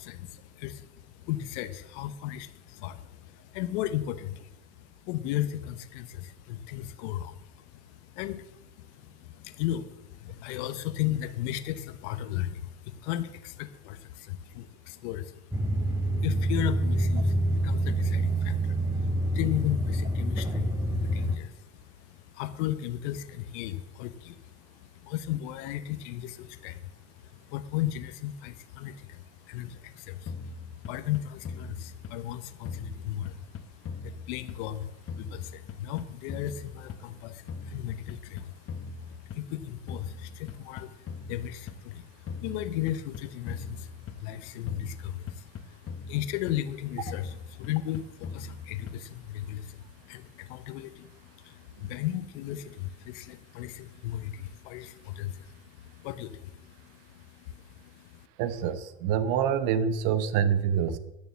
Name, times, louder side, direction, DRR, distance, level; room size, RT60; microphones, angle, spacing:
voice 1, 0.0-58.3, left 12 dB, 80° left, 13 dB, 0.9 m, -36 dB
sound 1, 15.5-21.4, right 1 dB, 10° right, 1.8 m, -27 dB
sound 2, 30.3-32.3 32.6-34.8 35.1-37.2 37.5-39.6 39.9-41.9 42.3-44.4 44.7-46.8 47.1-49.2, left 5 dB, 40° left, 1.2 m, -41 dB
voice 2, 58.4-61.0, right 8 dB, 70° right, 13 dB, 1.0 m, -26 dB
9.5 x 6.7 x 7.5 m, 0.94 s
supercardioid pair, 85°, 34 cm